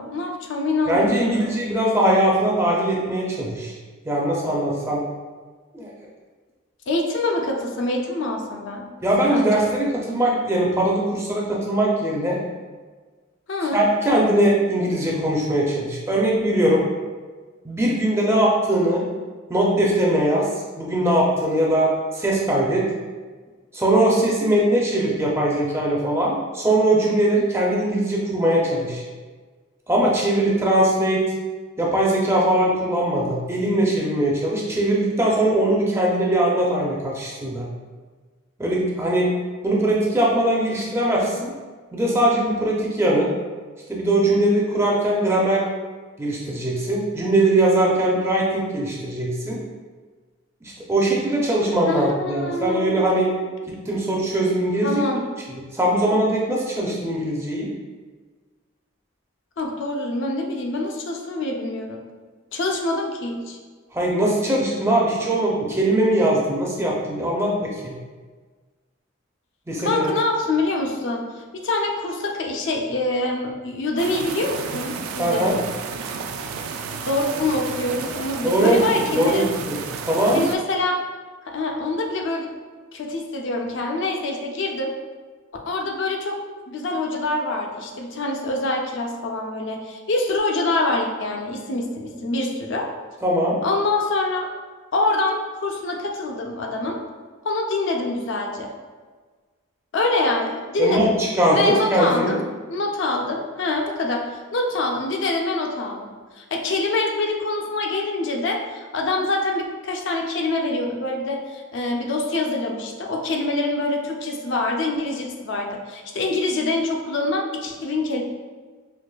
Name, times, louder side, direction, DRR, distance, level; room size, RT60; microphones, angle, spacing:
voice 1, 0.0-1.6 6.9-8.9 9.3-9.7 13.5-13.8 51.9-53.1 54.8-55.2 59.6-62.0 62.5-63.6 69.8-71.2 71.5-75.6 77.0-79.5 80.3-81.0 81.5-82.5 82.9-84.9 85.7-86.4 86.7-92.9 93.6-94.5 94.9-97.0 97.4-98.7 99.9-101.1 101.5-102.4 102.7-106.1 106.4-118.2, left 2 dB, 60° left, 1 dB, 0.4 m, -25 dB
voice 2, 0.9-3.7 4.1-5.0 5.7-5.9 9.0-12.4 13.7-16.8 17.6-19.2 19.5-20.5 20.8-21.9 22.1-22.9 23.7-29.0 29.9-31.2 31.8-37.7 38.6-39.3 39.6-41.5 41.9-43.3 43.9-45.7 46.2-49.6 50.9-53.3 53.7-55.0 55.7-57.7 63.9-67.5 67.8-67.9 69.7-70.0 75.2-75.6 78.4-79.8 80.0-80.4 93.2-93.6 100.8-102.3, right 1 dB, 10° right, -3 dB, 0.4 m, -21 dB
sound 1, 74.0-80.5, right 5 dB, 90° right, 0.3 m, -32 dB
4.5 x 2.5 x 2.2 m, 1.4 s
head